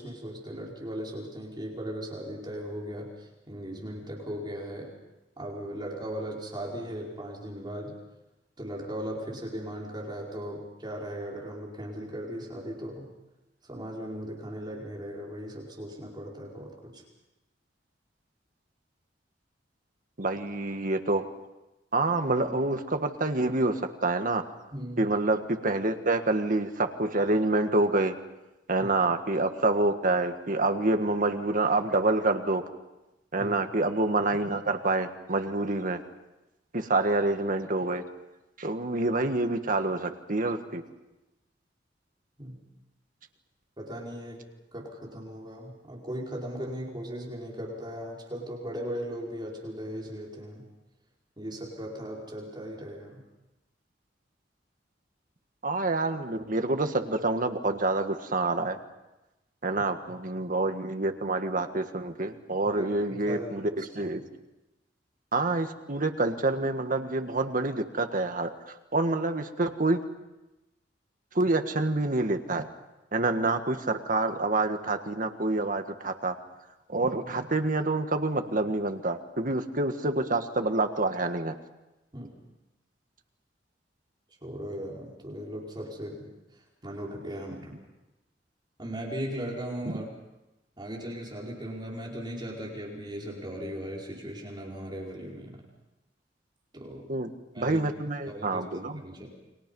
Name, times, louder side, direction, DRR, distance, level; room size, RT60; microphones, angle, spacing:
voice 1, 0.0-4.9 5.4-8.0 8.6-13.1 13.6-17.0 24.7-25.0 28.8-28.9 33.4-33.6 42.4-42.5 43.8-44.4 44.7-50.6 51.4-53.2 62.8-64.2 82.1-82.3 84.4-87.8 88.8-90.1 90.8-95.6 96.7-97.1 97.5-97.8 98.3-99.3, equal, 25° right, -3 dB, 4.9 m, -38 dB
voice 2, 20.2-21.2 21.9-24.4 25.0-28.1 28.7-32.6 33.3-36.0 36.7-38.0 38.6-40.8 55.6-58.8 59.6-64.2 65.3-70.0 71.4-72.7 73.1-76.4 76.9-81.5 97.1-97.3 97.6-99.0, right 2 dB, 50° right, 6 dB, 1.7 m, -27 dB
29.5 x 23.5 x 5.5 m, 0.97 s
head